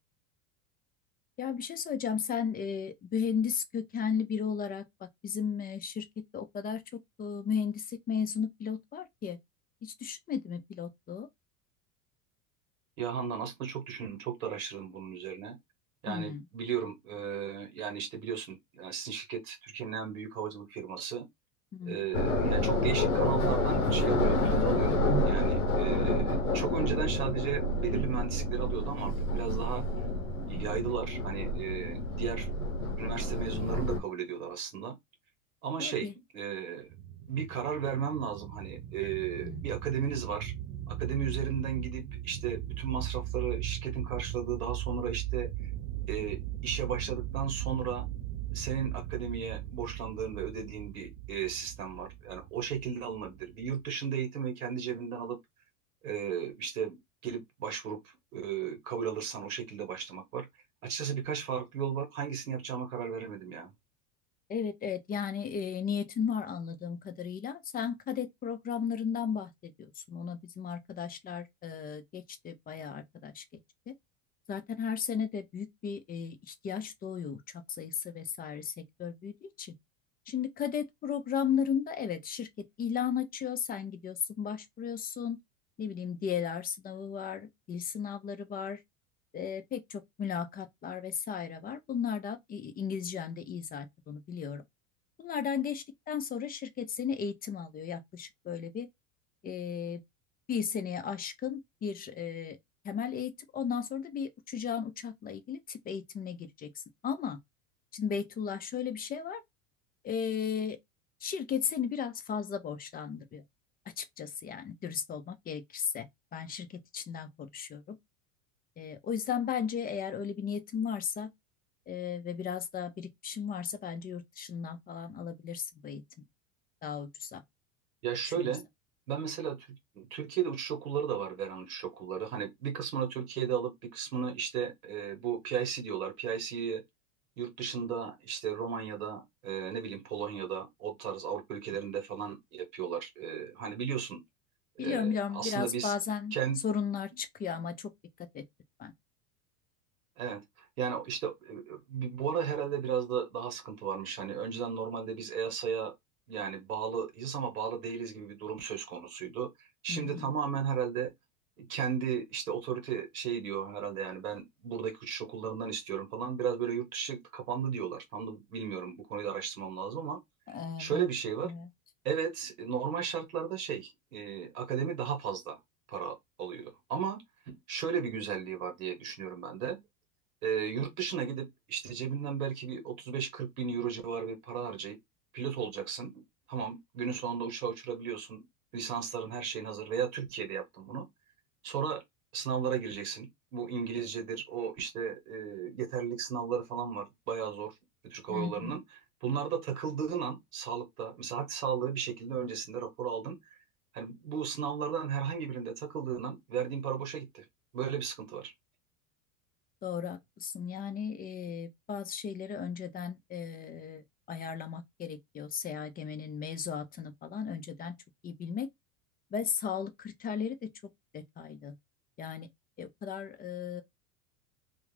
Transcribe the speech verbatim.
Ya bir şey söyleyeceğim. Sen e, mühendis kökenli biri olarak bak bizim e, şirkette o kadar çok e, mühendislik mezunu pilot var ki hiç düşünmedi mi pilotluğu? Ya Handan aslında çok düşündüm, çok da araştırdım bunun üzerine. Yani Hmm. biliyorum, e, yani işte biliyorsun, yani sizin şirket Türkiye'nin en büyük havacılık firması. E, Hmm. Yani çok değişik kanallardan şey alıyor, pilot alıyor. Yani e, çok önceden sadece belirli mühendislikleri alıyordu ama artık biraz daha yaydılar. Hani e, diğer üniversite mezunlarını da kabul ediyorlar aslında. Ama şey, Tabii. e, bir karar vermem lazım. Hani e, bir akademiniz var. Akademi üzerinden gidip işte bütün masrafları şirketin karşıladığı, daha sonra işte e, işe başladıktan sonra senin akademiye borçlandığın ve ödediğin bir e, sistem var. Yani o şekilde alınabilir. Bir yurt dışında eğitimi kendi cebinden alıp e, işte gelip başvurup e, kabul alırsan o şekilde başlamak var. Açıkçası birkaç farklı yol var. Hangisini yapacağıma karar veremedim ya. Evet, evet, yani e, niyetin var anladığım kadarıyla. Sen kadet programlarından bahsediyorsun. Ona bizim arkadaşlar e, geçti, bayağı arkadaş geçti. Zaten her sene de büyük bir e, ihtiyaç doğuyor uçak sayısı vesaire sektör büyüdüğü için. Şimdi kadet programlarında evet şirket ilan açıyor, sen gidiyorsun başvuruyorsun. Ne bileyim D L R sınavı var, dil sınavları var, e, pek çok mülakatlar vesaire var. Bunlardan İ- İngilizcen de iyi zaten bunu biliyorum. Bunlardan geçtikten sonra şirket seni eğitim alıyor. Yaklaşık böyle bir e, bir seneye aşkın bir e, temel eğitim. Ondan sonra da bir uçacağın uçakla ilgili tip eğitimine gireceksin. Ama şimdi Beytullah şöyle bir şey var. E, Şirket seni biraz fazla borçlandırıyor. Açıkçası yani dürüst olmak gerekirse. Ben şirket içinden konuşuyorum. E, o yüzden bence eğer öyle bir niyetin varsa e, ve biraz da birikmişin varsa bence yurt dışından falan alabilirsin bu eğitim daha ucuza Ya şöyle, düşünürsen. ben mesela Tür- Türkiye'de uçuş okulları da var, veren uçuş okulları. Hani bir kısmını Türkiye'de alıp bir kısmını işte e, bu P I C diyorlar. P I C'yi yurt dışında işte Romanya'da, e, ne bileyim Polonya'da, o tarz Avrupa ülkelerinde falan yapıyorlar. E, hani biliyorsun, Biliyorum, e, biliyorum, aslında biraz biz bazen kendi sorunlar çıkıyor ama çok dikkat et lütfen. Evet. Yani işte e, bu ara herhalde biraz da daha sıkıntı varmış. Hani önceden normalde biz E A S A'ya yani bağlıyız ama bağlı değiliz gibi bir durum söz konusuydu. Hı Şimdi hı. tamamen herhalde kendi işte otorite şey diyor herhalde, yani ben buradaki uçuş okullarından istiyorum falan. Biraz böyle yurt dışı kapandı diyorlar. Tam da bilmiyorum, bu konuyu da araştırmam lazım ama şöyle Evet, bir şey var. evet. Evet, normal şartlarda şey, e, akademi daha fazla para alıyor. Ama şöyle bir güzelliği var diye düşünüyorum ben de. E, yurt dışına gidip işte cebinden belki bir otuz beş kırk bin euro civarı bir para harcayıp pilot olacaksın. Tamam, günün sonunda uçağı uçurabiliyorsun. Lisansların, her şeyin hazır, veya Türkiye'de yaptın bunu. Sonra sınavlara gireceksin. Bu İngilizcedir, o işte e, yeterlilik sınavları falan var. Bayağı zor Türk Hı Hava hı. Yolları'nın. Bunlarda takıldığın an sağlıkta, mesela hadi sağlığı bir şekilde öncesinde rapor aldın. Yani bu sınavlardan herhangi birinde takıldığın an verdiğin para boşa gitti. Böyle bir sıkıntı var. Doğru, haklısın. Yani e, bazı şeyleri önceden e, ayarlamak gerekiyor. S A G M'nin mevzuatını falan önceden çok iyi bilmek ve sağlık kriterleri de çok detaylı. Yani e, o kadar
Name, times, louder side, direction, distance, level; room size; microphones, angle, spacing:
voice 1, 1.4-9.4 9.8-11.3 16.1-16.4 21.7-22.0 35.8-36.1 39.4-39.6 64.5-73.4 73.9-74.0 74.5-79.7 80.3-85.4 85.8-88.8 89.3-94.6 95.2-98.9 99.4-100.0 100.5-102.6 102.8-107.4 107.9-109.4 110.0-110.8 111.2-113.4 114.0-118.0 118.8-121.3 121.9-126.0 126.8-127.4 128.2-128.5 144.8-146.3 146.6-147.9 148.3-148.4 148.8-148.9 159.9-160.3 170.5-171.1 171.4-171.7 198.3-198.7 209.8-218.0 218.2-218.7 219.3-220.7 221.1-221.7 222.2-222.5 222.8-223.8, left 7 dB, 20° left, 0.5 m, -35 dB
voice 2, 13.0-15.5 16.0-21.3 21.9-29.8 30.5-32.5 33.0-35.0 35.6-36.9 37.3-40.5 40.9-45.5 46.1-48.0 48.5-55.4 56.0-57.0 57.2-58.0 58.3-60.5 60.8-63.7 128.0-128.6 129.1-129.6 129.9-136.8 137.4-144.2 144.8-145.9 146.3-146.6 150.2-150.4 150.8-155.9 156.3-161.1 161.6-170.2 170.5-171.5 172.0-175.6 175.9-177.2 177.5-179.8 180.4-185.0 185.3-186.2 186.5-188.4 188.7-191.1 191.6-192.0 192.3-193.3 193.5-197.7 198.0-198.8 199.2-203.4 203.9-207.4 207.7-208.5, right 7 dB, 80° right, 1.2 m, -35 dB
sound 1, 22.1-34.0, left 1 dB, 90° left, 0.9 m, -29 dB
sound 2, 36.9-53.9, right 13 dB, 35° right, 0.4 m, -38 dB
2.4 x 2.4 x 3.2 m
hypercardioid pair, 90°, 42 cm